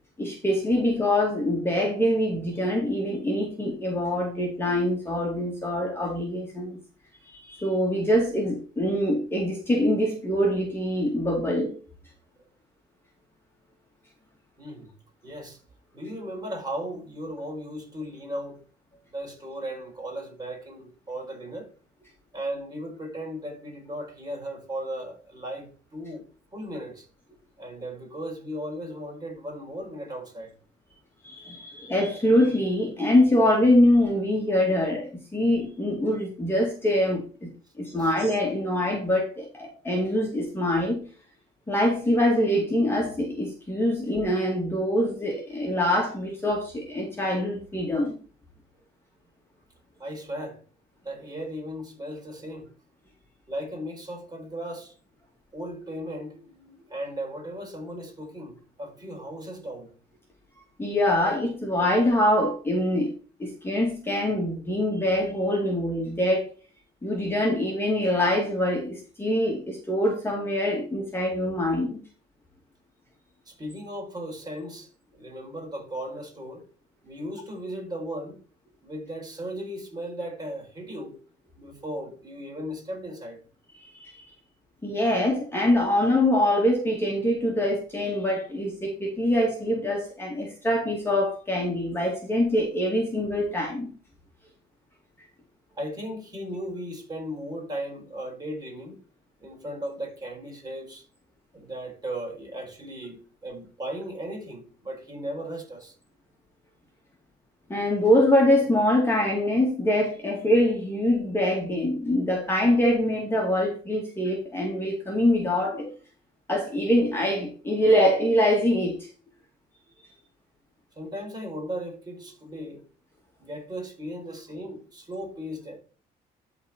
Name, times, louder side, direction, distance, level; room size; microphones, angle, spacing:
voice 1, 0.2-6.8 7.3-11.7 31.2-37.5 37.8-41.0 41.7-48.2 60.8-63.1 63.4-66.4 67.0-72.0 83.7-84.2 84.8-93.9 107.7-115.9 116.5-119.1, left 1 dB, 15° left, 2.4 m, -24 dB
voice 2, 14.6-14.9 15.2-15.6 15.9-18.6 19.1-21.7 22.3-27.1 27.6-30.5 38.0-38.1 50.0-50.6 51.0-52.7 53.5-54.9 55.5-59.9 73.5-76.7 77.0-78.4 78.8-81.1 81.6-83.4 95.7-99.0 99.4-101.1 101.5-106.0 120.9-122.8 123.4-125.8, equal, 25° right, 4.6 m, -36 dB
12.0 x 4.3 x 4.3 m
cardioid pair, 110°, 17 cm